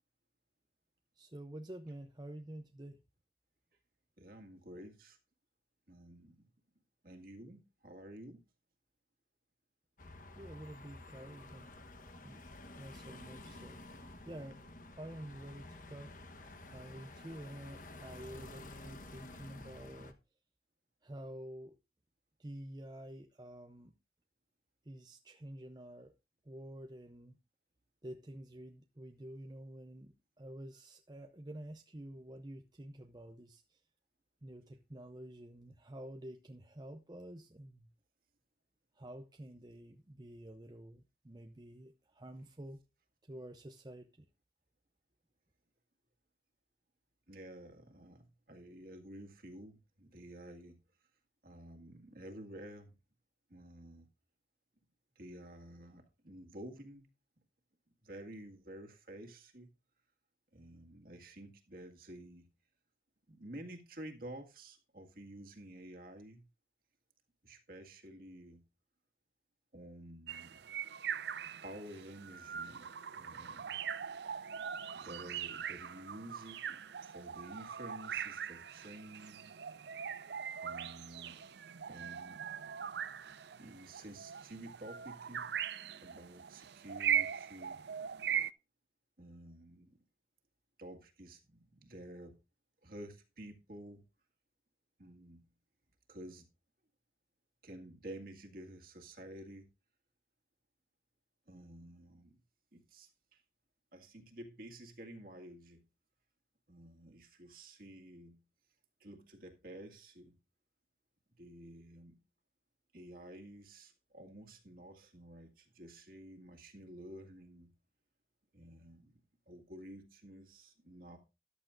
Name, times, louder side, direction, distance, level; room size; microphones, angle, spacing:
voice 1, 1.2-3.0 10.4-11.7 12.2-12.4 12.8-13.8 14.3-14.6 14.9-16.2 16.7-20.1 21.0-21.7 22.4-23.9 24.9-26.1 26.5-27.4 28.0-33.8 34.4-37.9 39.0-42.8 43.3-44.1, right 1 dB, 20° right, 0.6 m, -49 dB
voice 2, 4.2-5.2 5.9-6.5 7.0-8.4 47.3-50.8 51.4-53.0 53.5-54.1 55.2-57.1 58.0-59.7 60.5-62.5 63.3-66.5 67.4-68.6 69.7-70.6 71.6-73.7 74.9-79.5 80.6-81.4 81.9-82.4 83.6-85.5 86.0-87.8 89.2-90.0 90.8-92.4 92.8-94.0 95.0-95.4 96.1-96.5 97.6-99.7 101.5-102.4 102.7-103.4 103.9-105.8 106.7-108.4 109.0-110.3 111.4-112.2 112.9-117.7 118.5-119.2 119.5-121.2, right 1 dB, 50° right, 2.0 m, -51 dB
sound 1, 10.0-20.1, left 2 dB, 45° left, 1.2 m, -51 dB
sound 2, 70.3-88.5, right 8 dB, 65° right, 0.5 m, -40 dB
13.5 x 11.0 x 2.6 m
head